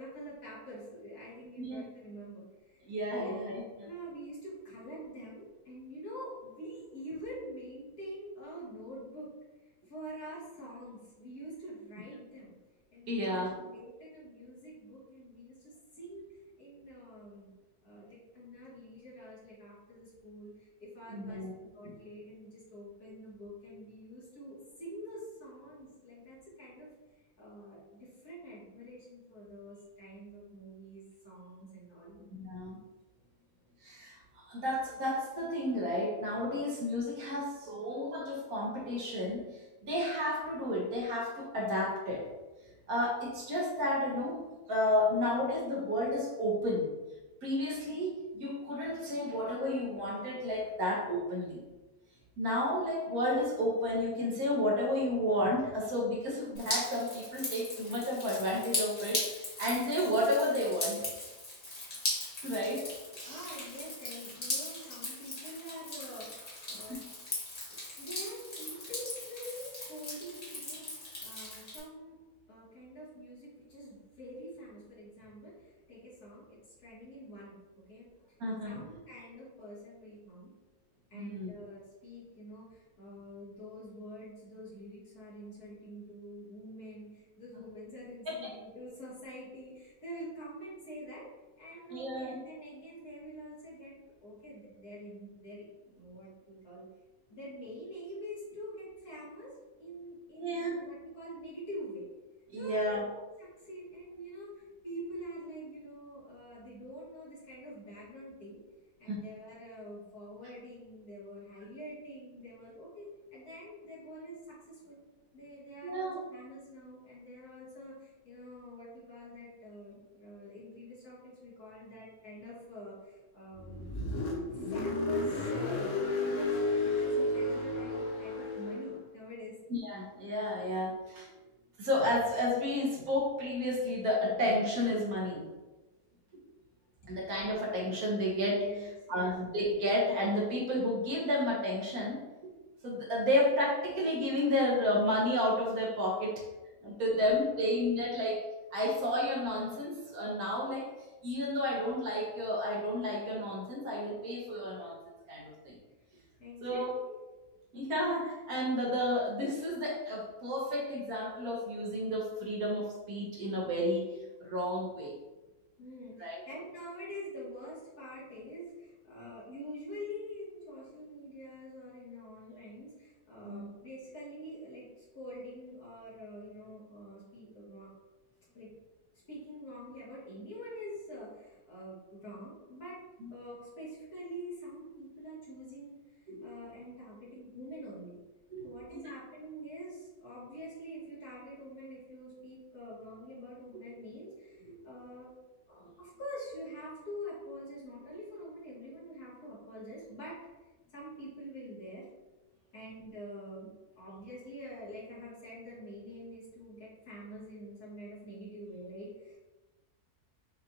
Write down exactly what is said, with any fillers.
color papers. I think you Yeah. might remember. Yeah, yeah, Oh, yeah. yeah, we used to collect them, and you know, we even maintained a notebook for our songs. We used to write them, and we used to Yeah. maintain a music book, and we used to sing in um, uh, like in our leisure hours, like after the school. If our bus Yeah. got late, and we just open the book, and we used to sing the songs. Like that's a kind of uh, different admiration for those times of movies, songs, and all. Yeah. That's that's the thing, right? Nowadays music has so much of competition. They have to do it, they have to adapt it. Uh, it's just that, you know, uh, nowadays the world is open. Previously you couldn't say whatever you wanted like that openly. Now like world is open, you can say whatever you want. Uh, so because of that, some people take too much of advantage of it and say whatever they want, right? Ah, yes, and you know, some people are uh, uh, they are intentionally holding, you know, uh, some uh, kind of music which is very famous. For example, take a song, it's trending in one, okay? Uh-huh. Some kind of person will come and Mm. uh, speak, you know, uh, those words, those lyrics are insulting to women, those women are insulting to society. They will come and say that, and okay, Yeah. and then again they will also get, okay, th- they're in their, what we call, their main aim is to get famous in in Yeah. what we call negative way. So they Yeah. don't succeed, and you know, people are like, you know, uh, they don't know this kind of background thing, and they were uh, forwarding, they were highlighting, they were okay. At the end, their goal is successful. They they are Yeah. also famous now, and they are also, you know, what we call that, uh, uh, in previous topics we called that kind of uh, um, famous, uh, famous famous in kind of kind of kind of money nowadays. Yeah, yeah, yeah. So as as we spoke previously, the attention is money, and the kind of attention they get, Yes, uh, yes. they get, and the people who give them attention, so th- they are practically giving their uh, money out of their pocket to them, saying that like, I saw your nonsense, uh, now like, even though I don't like your, I don't like your nonsense, I will pay for your nonsense, kind of thing. So Exactly. yeah, and the, the this is the a perfect example of using the freedom of speech in a very wrong way, Hmm. right? And nowadays, the worst part is, uh, usually in social medias or in onlines, uh, Mm. basically like scolding or uh, you know, uh, speak wrong, like speaking wrongly about anyone is uh, uh, wrong. But uh, specifically, some people are choosing uh, and targeting women only. So what is happening is, obviously, if you target women, if you speak uh, wrongly about women, means uh, uh, of course you have to apologize, not only for women, everyone you have to apologize. But some people will there, and uh, obviously, uh, like I have said, their main aim is to get famous in some kind of negative way, right?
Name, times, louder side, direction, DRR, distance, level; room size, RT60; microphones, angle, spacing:
voice 1, 0.0-2.8 3.2-3.4 3.8-9.3 9.9-12.6 12.9-16.3 16.6-17.5 17.8-26.9 27.4-32.2 63.2-67.0 67.7-70.9 71.2-72.2 72.5-77.6 77.9-78.1 78.6-80.5 81.1-91.3 91.6-96.9 97.3-99.5 99.8-102.1 102.6-108.6 109.0-115.0 115.3-124.1 124.5-129.5 138.6-139.3 147.0-148.0 156.4-157.2 165.8-177.9 178.5-178.7 179.3-183.0 183.3-185.9 186.4-188.2 188.6-195.3 195.7-200.4 200.9-202.1 202.7-209.4, equal, 75° left, -8 dB, 2.2 m, -46 dB
voice 2, 2.9-3.9 13.1-13.5 21.1-21.5 21.8-21.9 32.3-32.8 33.8-42.3 42.9-44.4 44.7-46.9 47.4-51.6 52.4-61.1 62.4-62.8 63.1-63.5 66.9-67.0 78.4-78.8 81.1-81.5 88.2-88.5 91.9-92.4 100.3-100.8 102.5-103.1 109.1-109.2 115.8-116.2 129.7-131.3 131.8-135.4 137.1-138.6 139.1-142.2 142.4-142.5 142.8-146.4 146.8-148.4 148.7-150.9 151.2-155.0 155.3-155.8 156.6-156.9 157.7-164.0 164.4-165.1 166.2-166.4 173.4-173.7 183.2-183.3 186.3-186.5 188.5-188.6, left 1 dB, 70° right, -3 dB, 1.5 m, -32 dB
Drip, 56.5-71.8, left 1 dB, 35° left, 1.4 m, -39 dB
Car, 123.5-129.0, left 2 dB, 60° left, 1.0 m, -32 dB
6.3 x 2.5 x 2.8 m, 1.1 s
omnidirectional pair, 1.6 m